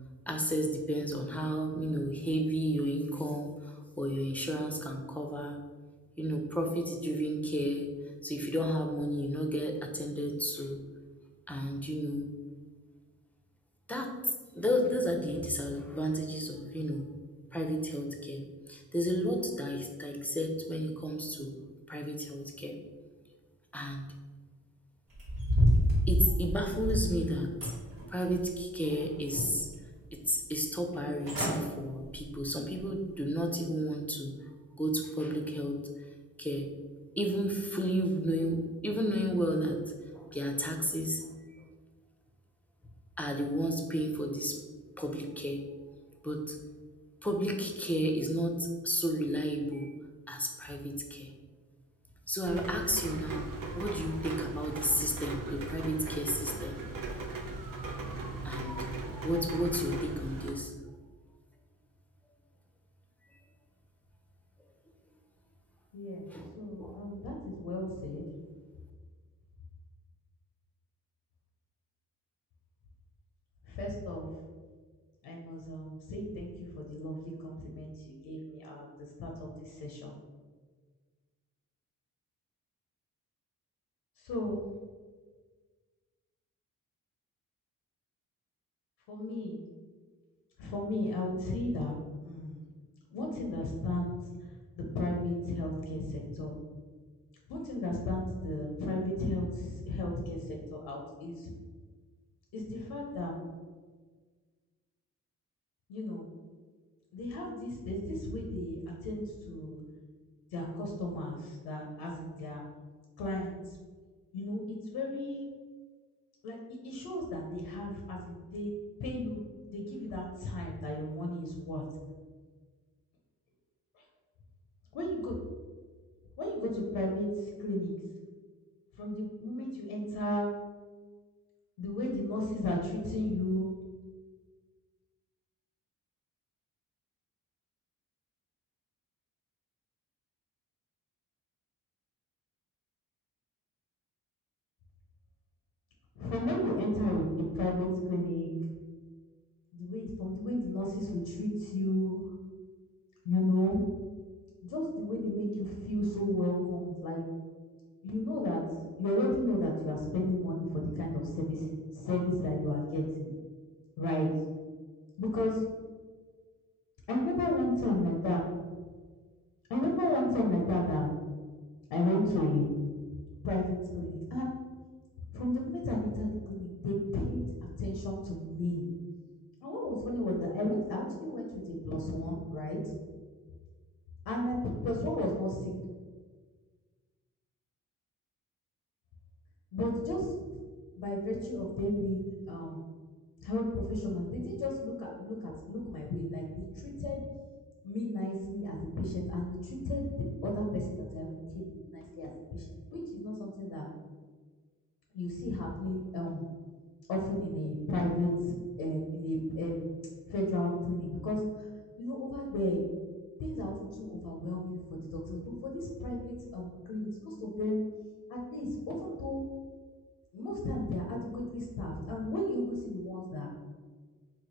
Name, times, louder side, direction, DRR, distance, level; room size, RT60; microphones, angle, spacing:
voice 1, 0.3-5.6 6.2-7.9 8.2-10.8 11.5-12.3 13.9-17.0 17.5-18.4 18.7-21.5 21.9-22.8 23.7-24.0 26.1-27.7 28.1-29.7 30.1-34.3 34.8-35.8 36.4-36.7 37.2-39.8 40.1-41.3 43.2-44.6 45.0-45.6 46.2-46.6 47.2-49.9 50.3-51.3 52.3-53.5 53.7-56.8 58.4-58.8 59.2-60.7 66.3-66.5 66.8-67.0, equal, 5° left, 2 dB, 0.6 m, -32 dB
sound 1, 25.1-27.2 27.6-28.4 28.8-29.7 30.1-30.2 30.9-31.0 31.2-31.6 32.0-32.3 32.8-32.9, equal, 80° right, 1.3 m, -28 dB
Rain, 52.5-60.5, right 3 dB, 65° right, 0.6 m, -38 dB
voice 2, 65.9-68.2 73.7-74.3 75.2-78.9 79.2-80.1 84.2-84.6 89.1-89.6 90.6-91.9 92.2-92.7 93.1-94.2 94.8-96.6 97.5-101.5 102.5-103.3 105.9-106.3 107.1-109.8 110.5-112.6 113.2-113.8 114.3-115.5 116.4-118.7 119.0-119.4 119.7-121.8 124.9-125.3 126.4-127.9 129.0-130.5 131.8-133.7 146.2-148.5 149.7-152.2 153.2-153.8 154.6-157.2 158.0-158.6 159.0-163.3 164.0-164.3 165.2-165.6 167.1-168.4 169.7-171.1 171.9-172.7 173.4-174.6 175.3-177.4 177.8-178.9 179.6-182.8 184.3-185.7 189.7-190.3 191.0-192.8 193.4-197.2 197.8-200.1 200.4-203.9 205.1-206.5 207.1-211.7 212.0-212.8 213.4-217.8 218.3-219.4 220.3-223.5, left 1 dB, 85° left, 1 dB, 0.6 m, -34 dB
3.1 x 2.2 x 4.0 m, 1.4 s
supercardioid pair, 55°, 36 cm